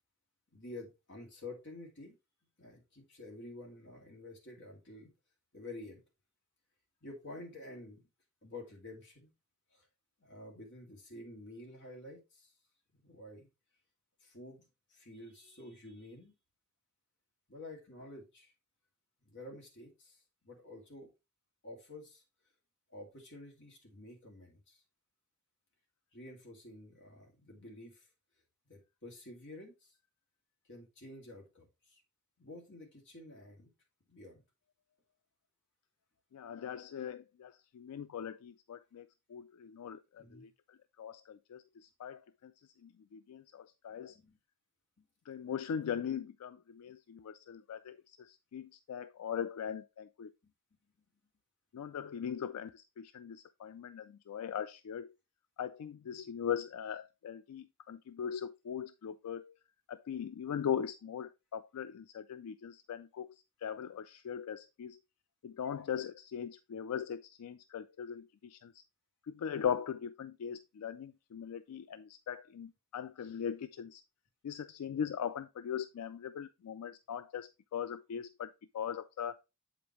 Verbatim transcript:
The uncertainty uh, keeps everyone uh, invested until the very end. Your point and about redemption uh, within the same meal highlights why food feels so humane. Well, I acknowledge there are mistakes, but also offers opportunities to make amends, reinforcing uh, the belief that perseverance can change outcomes, both in the kitchen and beyond. Yeah, that's a that's humane quality. It's what makes food, you know, uh, Mhm. relatable across cultures. Despite differences in ingredients or styles, the emotional journey become remains universal, whether it's a street snack or a grand banquet. You know, the feelings of anticipation, disappointment, and joy are shared. I think this universality contributes to food's global appeal, even though it's more popular in certain regions when cooks travel or share recipes. They don't just exchange flavors, they exchange cultures and traditions. People adopt to different tastes, learning humility and respect in unfamiliar kitchens. These exchanges often produce memorable moments not just because of taste but because of the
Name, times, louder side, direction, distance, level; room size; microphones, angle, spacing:
voice 1, 0.5-2.1 2.6-5.1 5.5-6.0 7.0-8.0 8.4-9.3 9.7-9.9 10.2-12.5 12.9-13.5 14.2-16.3 17.5-18.5 19.2-21.1 21.6-22.2 22.9-24.8 26.1-28.1 28.7-29.9 30.7-32.0 32.4-33.7 34.1-34.4 40.2-40.5 43.9-44.4 45.0-45.1 45.4-45.5 46.9-47.0 50.4-50.5 65.6-65.7, left 2 dB, 55° left, 2.3 m, -50 dB
voice 2, 36.3-40.5 41.0-42.5 42.8-44.2 45.3-50.3 51.7-55.1 55.6-59.5 59.9-63.4 63.6-65.0 65.4-68.8 69.3-74.0 74.4-79.4, left 8 dB, 90° left, 0.3 m, -40 dB
7.7 x 5.2 x 3.1 m
head